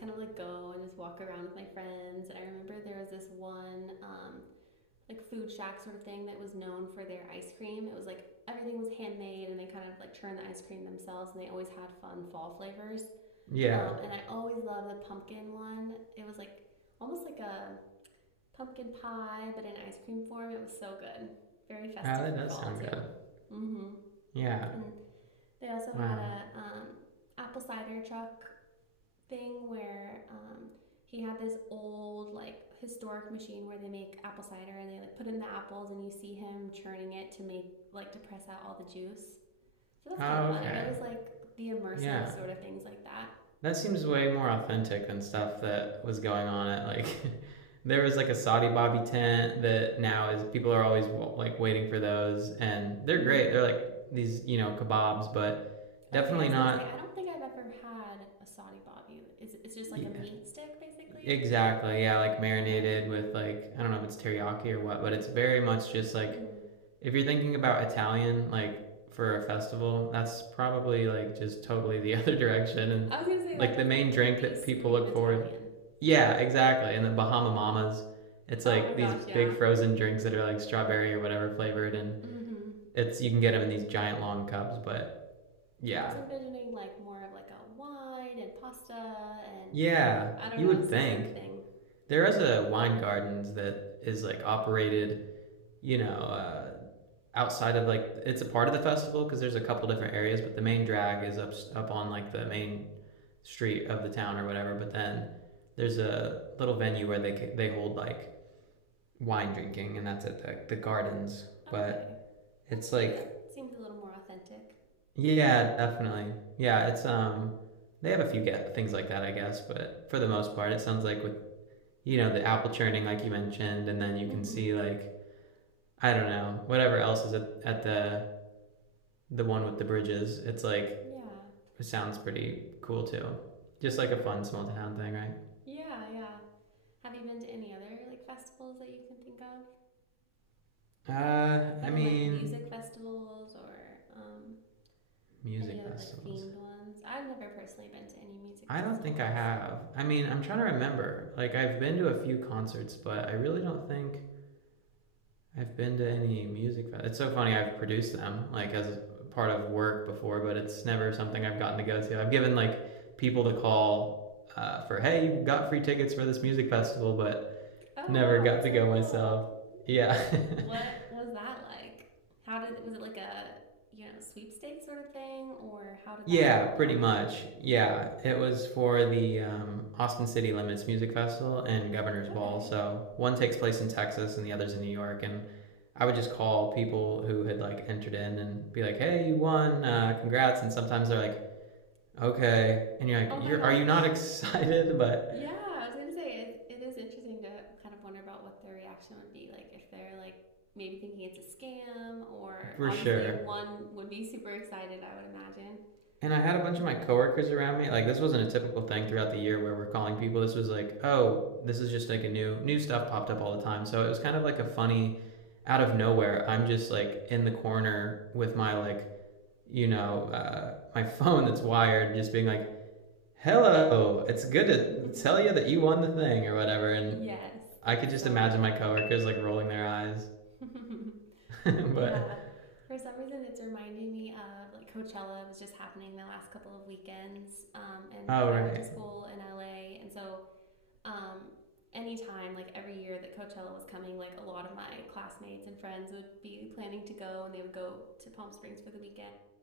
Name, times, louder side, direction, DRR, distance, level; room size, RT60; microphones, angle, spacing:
voice 1, 0.0-4.4 5.1-13.1 13.7-16.5 17.0-17.8 18.5-21.3 21.7-23.1 23.5-24.0 24.7-24.9 25.6-27.0 27.4-28.5 29.3-30.7 31.1-37.6 37.9-39.3 40.0-41.2 41.6-43.3 53.1-53.6 56.1-61.4 62.6-62.9 66.2-66.6 73.1-75.7 78.6-79.6 82.2-82.8 85.9-89.8 90.4-91.7 111.7-112.2 112.7-113.3 113.5-114.6 124.2-124.7 131.0-131.5 133.9-134.3 135.7-136.4 137.0-139.7 141.8-144.6 145.6-149.4 161.3-161.8 168.0-169.4 170.6-171.9 172.4-173.6 173.9-177.2 182.3-182.7 193.3-194.0 195.3-200.3 200.7-205.8 206.9-207.0 224.9-225.1 227.1-228.8 230.6-231.7 231.9-232.4 232.9-240.4 241.0-241.5 241.9-249.3, right 1 dB, 5° right, 0 dB, 1.3 m, -43 dB
voice 2, 13.5-13.9 22.0-23.0 24.3-24.8 25.9-26.3 40.2-40.9 42.0-42.3 43.6-53.7 54.1-55.6 56.1-56.8 60.0-60.1 61.2-66.3 67.0-68.7 69.1-73.1 73.6-75.5 76.0-78.0 78.5-82.1 82.9-85.1 85.8-86.2 89.7-90.3 90.6-91.2 92.1-93.8 94.0-95.1 95.8-96.9 97.3-102.9 103.4-105.3 105.8-108.2 109.2-111.5 111.7-112.0 112.7-113.1 115.2-117.5 118.0-121.3 122.1-125.0 126.0-128.2 129.3-130.9 131.8-133.4 133.8-135.3 141.1-142.4 145.4-145.7 146.0-146.4 148.7-154.1 155.5-164.1 164.5-167.4 168.1-169.4 169.9-170.9 176.3-185.6 186.0-191.4 192.2-195.2 202.8-203.3 206.2-215.1 215.6-219.0 219.7-222.6 223.4-227.2 227.8-230.3 231.5-232.2 238.3-238.8, right 6 dB, 80° right, 6 dB, 1.7 m, -29 dB
Piano, 229.0-230.1, left 7 dB, 75° left, 1.6 m, -42 dB
14.5 x 9.0 x 3.1 m, 1.1 s
omnidirectional pair, 2.2 m